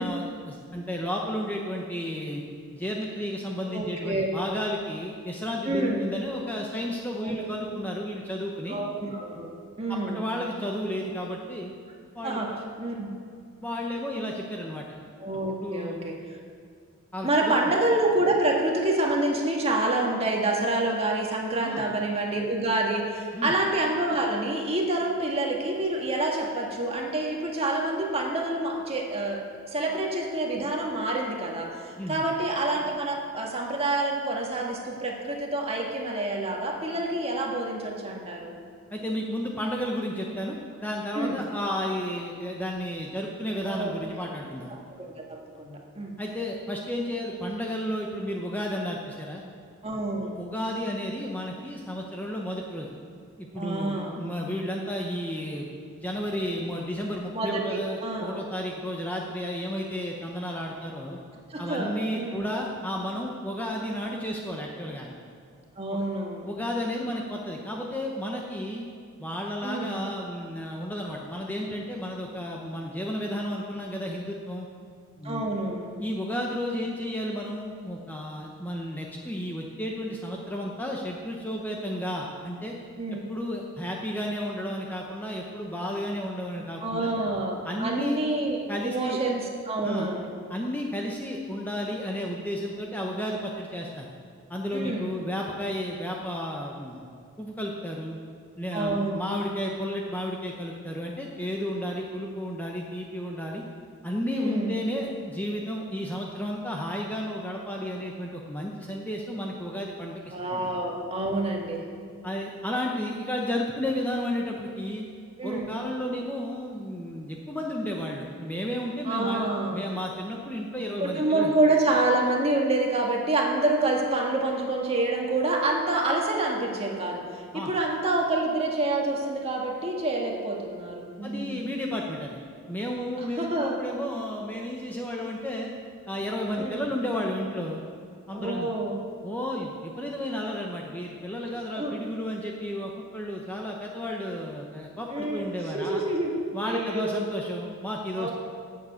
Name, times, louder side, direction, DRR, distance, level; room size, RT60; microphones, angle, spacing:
voice 1, 0.0-2.4 2.7-8.8 9.9-11.7 12.1-12.6 13.6-14.8 15.5-16.0 17.1-17.5 21.6-21.8 23.3-23.5 32.0-32.2 38.9-40.6 40.8-44.8 46.2-49.4 50.3-52.9 53.4-55.7 56.0-61.2 61.6-65.1 65.9-66.0 66.4-68.8 69.2-74.7 75.2-75.4 76.0-82.7 83.3-87.1 87.6-88.2 88.7-89.2 89.8-90.1 90.5-94.1 94.5-97.0 97.4-98.2 98.6-103.6 104.0-110.6 112.2-115.0 115.4-121.5 127.5-127.7 131.2-132.4 132.7-135.7 136.1-137.8 138.3-138.7 139.2-146.0 146.5-148.3, equal, 10° left, -1 dB, 0.8 m, -32 dB
voice 2, 3.6-4.3 5.6-6.0 7.2-7.8 8.7-9.5 9.8-10.3 12.2-12.5 12.8-13.1 14.2-14.3 15.2-16.1 17.2-29.4 29.7-38.5 41.1-41.4 43.7-43.9 44.9-46.1 49.8-50.3 53.5-54.2 57.3-58.5 61.5-62.5 65.8-66.5 69.6-70.0 75.2-75.9 83.0-83.2 86.8-90.3 94.7-95.1 98.7-99.3 104.3-104.7 110.3-111.8 115.4-115.7 119.0-119.8 121.0-131.7 133.2-133.7 136.6-136.9 138.3-139.0 141.7-141.9 145.1-145.5 145.7-146.3 146.7-147.3 148.2-148.3, right 2 dB, 25° right, 0 dB, 1.6 m, -27 dB
11.5 x 7.6 x 8.2 m, 2.3 s
head